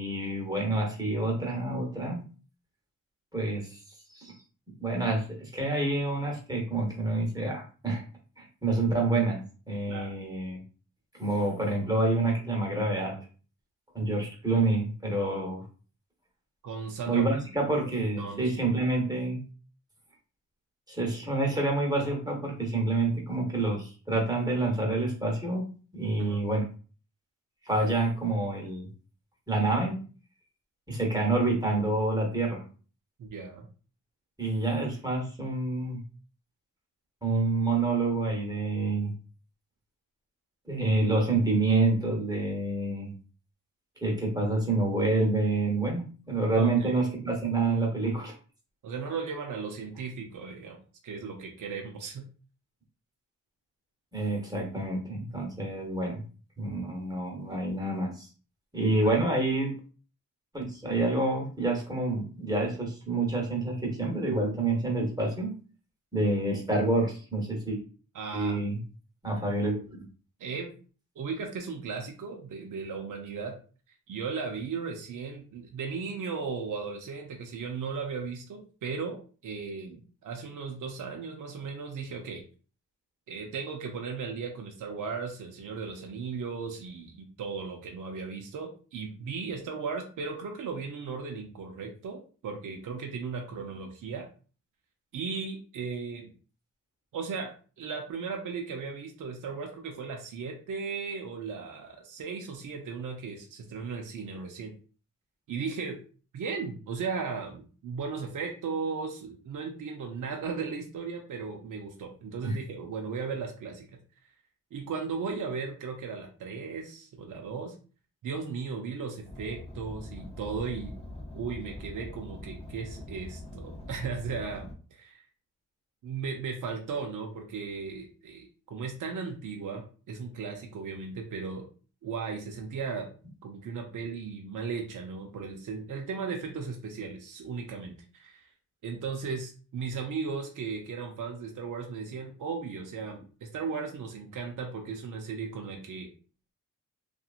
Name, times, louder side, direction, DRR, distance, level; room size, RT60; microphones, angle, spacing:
voice 1, 0.0-2.2 3.3-3.8 4.1-4.4 4.8-8.0 8.4-10.6 11.2-13.2 13.9-15.7 17.1-19.4 20.9-25.7 25.9-26.7 27.7-28.9 29.5-30.0 30.9-32.6 34.4-36.0 37.2-39.1 40.7-43.1 44.0-48.4 54.1-56.2 56.6-58.3 58.7-59.7 60.5-65.5 66.1-67.8 68.3-68.8 69.2-70.0 112.4-112.6, right 2 dB, 10° right, -1 dB, 1.0 m, -28 dB
voice 2, 16.6-17.2 18.2-18.8 26.2-26.4 33.2-33.7 46.5-47.0 48.8-52.3 59.0-59.2 68.1-68.6 70.4-70.7 71.2-73.6 74.1-82.4 83.3-94.3 95.1-96.3 97.1-104.7 105.5-106.0 106.3-114.0 114.7-117.7 118.2-120.9 121.3-125.2 126.0-131.7 132.0-133.1 133.4-138.5 138.8-146.1, right 5 dB, 70° right, 2 dB, 0.6 m, -36 dB
Car, 119.2-124.7, left 1 dB, 20° left, 0.6 m, -43 dB
2.8 x 2.5 x 2.4 m, 0.38 s
wide cardioid pair, 105°, 33 cm